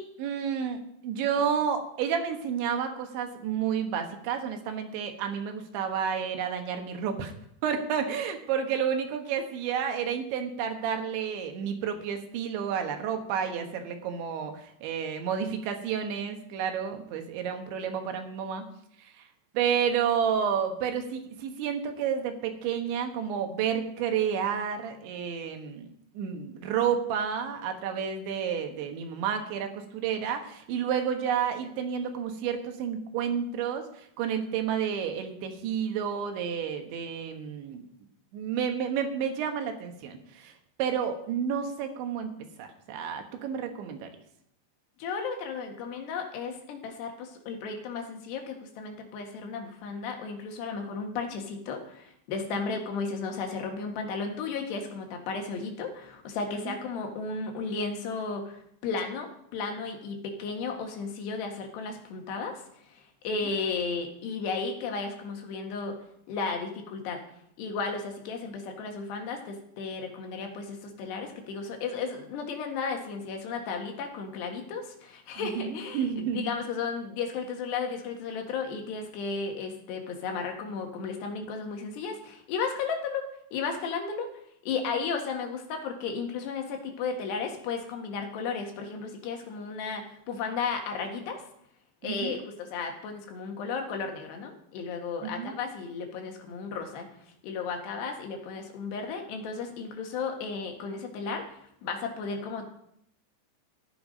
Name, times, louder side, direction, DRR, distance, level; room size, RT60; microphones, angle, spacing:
voice 1, 0.0-7.3 7.6-18.7 19.0-19.2 19.6-37.8 38.3-40.5 40.8-42.3 42.6-44.1 56.7-56.8 63.3-63.5 75.4-76.5 92.0-92.4 95.2-95.6, right 7 dB, 80° right, 5 dB, 3.7 m, -30 dB
voice 2, 45.0-66.0 66.3-67.2 67.6-83.2 83.5-84.3 84.6-91.4 92.0-97.1 97.4-102.7, left 5 dB, 70° left, 3 dB, 3.6 m, -34 dB
14.5 x 10.5 x 5.3 m, 0.72 s
omnidirectional pair, 5.2 m